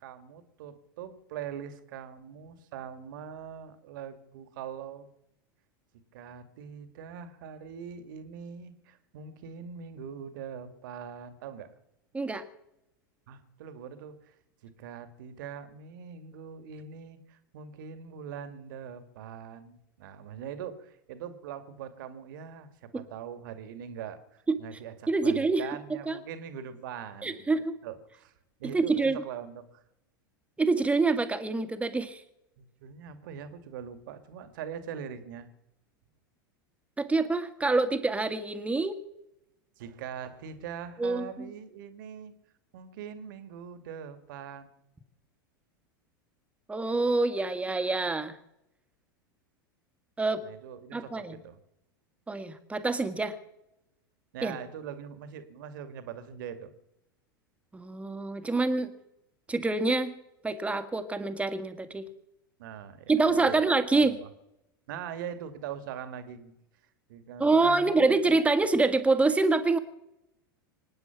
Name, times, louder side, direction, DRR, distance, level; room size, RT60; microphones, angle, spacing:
voice 1, 0.0-5.1 6.1-11.7 13.3-14.3 14.6-24.9 25.2-28.3 28.6-29.8 32.6-35.5 39.8-42.3 42.7-44.7 50.4-51.6 54.3-56.7 62.6-64.3 64.9-66.5 67.1-68.4, right 8 dB, 60° right, 10 dB, 2.1 m, -42 dB
voice 2, 12.1-12.4 24.5-24.6 25.1-26.2 27.2-27.8 28.7-29.2 30.6-32.2 37.0-39.0 41.0-41.5 46.7-48.3 50.2-50.4 50.9-51.4 52.3-53.4 54.4-54.6 57.7-58.9 59.5-60.1 60.4-62.1 63.1-64.1 67.4-69.8, right 3 dB, 10° right, 10 dB, 1.8 m, -26 dB
25.5 x 9.6 x 5.9 m, 0.85 s
figure-of-eight pair, 90°, 12 cm